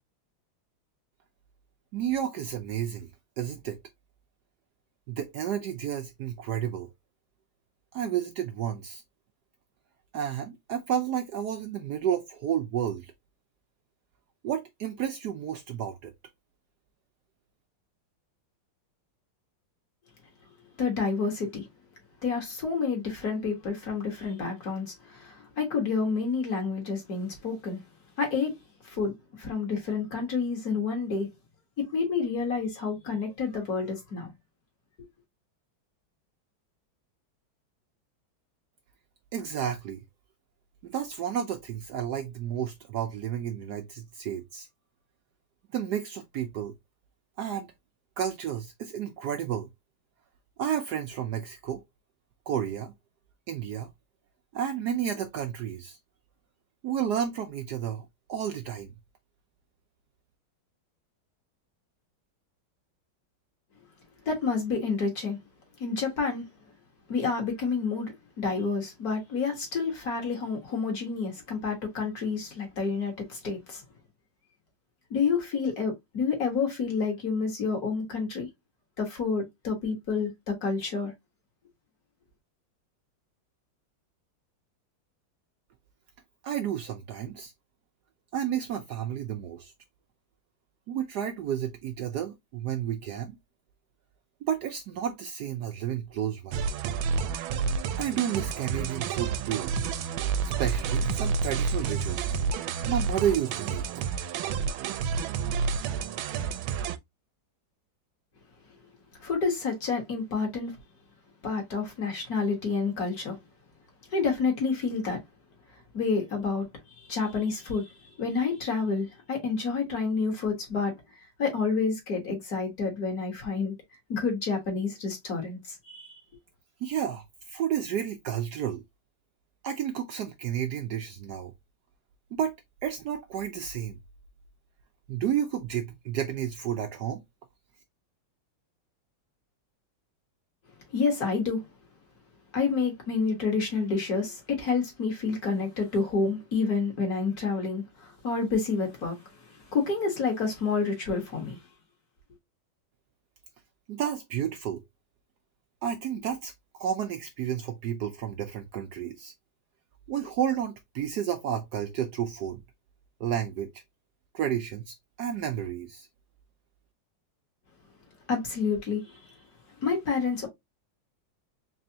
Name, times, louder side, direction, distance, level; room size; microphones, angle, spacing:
voice 1, 1.9-3.1 3.4-3.8 5.1-6.9 7.9-9.0 10.1-13.1 14.4-16.1 39.3-40.0 40.8-44.7 45.7-46.7 47.4-47.7 48.2-49.7 50.6-51.8 52.5-52.9 53.5-53.9 54.5-56.0 56.8-58.9 86.4-87.5 88.3-89.7 90.9-93.4 94.4-96.6 98.0-99.7 100.4-102.3 102.9-103.9 126.8-128.8 129.6-131.5 132.3-132.5 132.8-134.0 135.1-137.2 153.9-154.8 155.8-159.3 160.1-162.6 163.2-163.8 164.3-166.1, right 9 dB, 70° right, 1.0 m, -31 dB
voice 2, 20.8-21.7 22.2-27.8 28.2-28.5 28.8-31.3 31.8-34.3 64.3-65.4 65.8-66.5 67.1-73.8 75.1-78.5 79.0-81.1 109.2-110.8 111.4-113.4 114.1-115.2 115.9-116.7 117.0-121.0 121.4-123.7 124.1-126.2 140.9-141.7 142.5-151.6 168.3-169.2 169.8-170.5, left 4 dB, 50° left, 1.8 m, -29 dB
sound 1, 96.5-107.0, right 5 dB, 85° right, 1.4 m, -29 dB
4.1 x 3.2 x 2.7 m
omnidirectional pair, 2.2 m